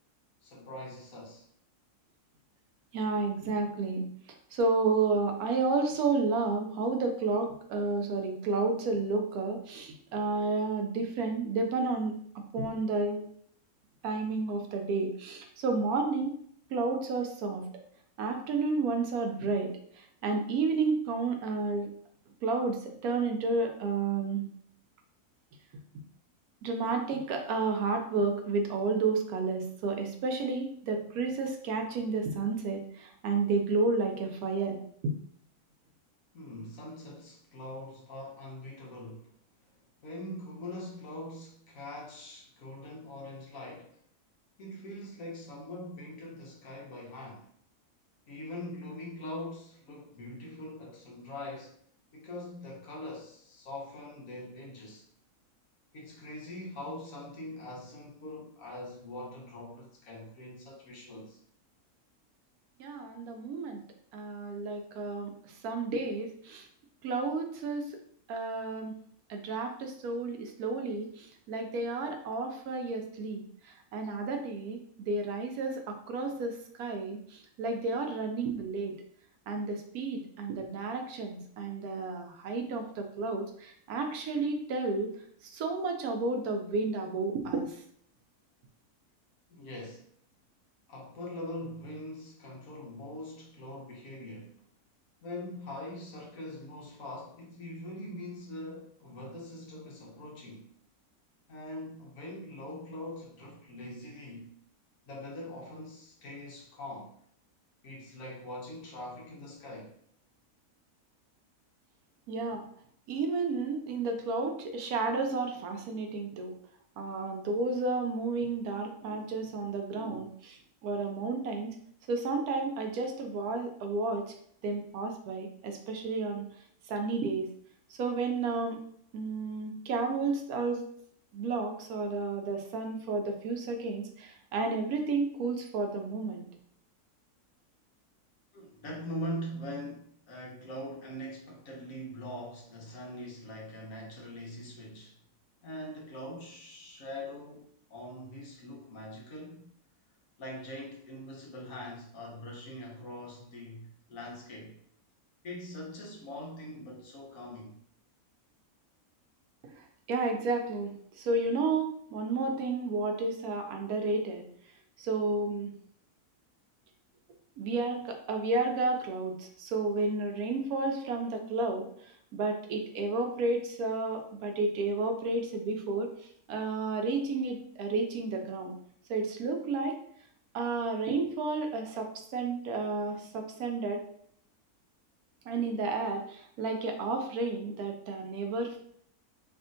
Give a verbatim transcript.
Yeah, exactly. So uh, I also love how the clock, uh, sorry, clouds look uh, uh, different depend on upon the timing of the day. So morning clouds are soft, afternoon ones are bright, and evening count, uh, clouds turn into um, dramatic uh, artwork with all those colors. So especially the creases catching the sunset and they glow like a fire. Hmm, sunsets clouds are unbeatable. When cumulus clouds catch golden orange light, it feels like someone painted the sky by hand. Even gloomy clouds look beautiful at sunrise because the colors soften their edges. It's crazy how something as simple as water droplets can create such visuals. Yeah, and the moment, uh, like um, some days, clouds is um, draft slowly, slowly, like they are off a sleep. Another day, they rises across the sky like they are running late. And the speed and the directions and the height of the clouds actually tell so much about the wind above us. Yes, upper level winds control most cloud behavior. When high circus moves fast, it usually means the weather system is approaching. And when low clouds drift lazily, the weather often stays calm. It's like watching traffic in the sky. Yeah, even in the cloud, shadows are fascinating too. Uh, those are moving dark patches on the ground or uh, mountains. So sometimes I just wa- watch them pass by, especially on sunny days. So when um, mm, clouds or blocks or uh, the sun for the few seconds, and everything cools for the moment. That moment when a cloud unexpectedly blocks the sun is like a natural A C switch. And the cloud shadow on his look magical, like giant invisible hands are brushing across the landscape. It's such a small thing but so calming. Yeah, exactly. So you know, one more thing, what is uh, underrated? So um, Viarga, uh, Viarga clouds. So when rain falls from the cloud, but it evaporates, uh, but it evaporates before uh, reaching it, uh, reaching the ground. So it's look like uh, rainfall uh, substance, uh, substandard and in the air like a off rain that uh, never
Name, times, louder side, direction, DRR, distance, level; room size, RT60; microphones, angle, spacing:
voice 1, 0.4-1.5 36.3-39.3 39.6-39.7 40.0-44.0 44.6-47.5 48.3-51.8 52.1-55.0 55.9-61.4 89.5-90.1 90.9-94.6 95.2-100.7 101.5-104.5 105.0-107.2 107.8-109.9 138.5-145.2 145.6-149.7 150.4-154.8 155.4-157.8, left 1 dB, 65° left, -2 dB, 1.2 m, -42 dB
voice 2, 2.9-4.1 4.5-13.2 14.0-16.3 16.7-17.7 18.2-21.9 22.4-24.5 26.6-35.1 62.8-63.8 64.1-66.7 67.0-67.9 68.3-68.9 69.3-78.9 79.5-85.1 85.5-87.8 112.3-112.6 113.1-116.5 117.0-121.7 122.1-124.3 124.6-126.5 126.9-127.5 128.0-128.8 129.1-130.9 131.3-136.4 159.7-159.8 160.1-160.9 161.2-164.4 165.0-165.7 167.6-171.9 172.3-176.1 176.5-178.7 179.1-180.0 180.5-184.0 185.5-188.8, right 3 dB, 80° right, 4 dB, 1.1 m, -31 dB
3.5 x 2.4 x 2.6 m, 0.63 s
omnidirectional pair, 1.6 m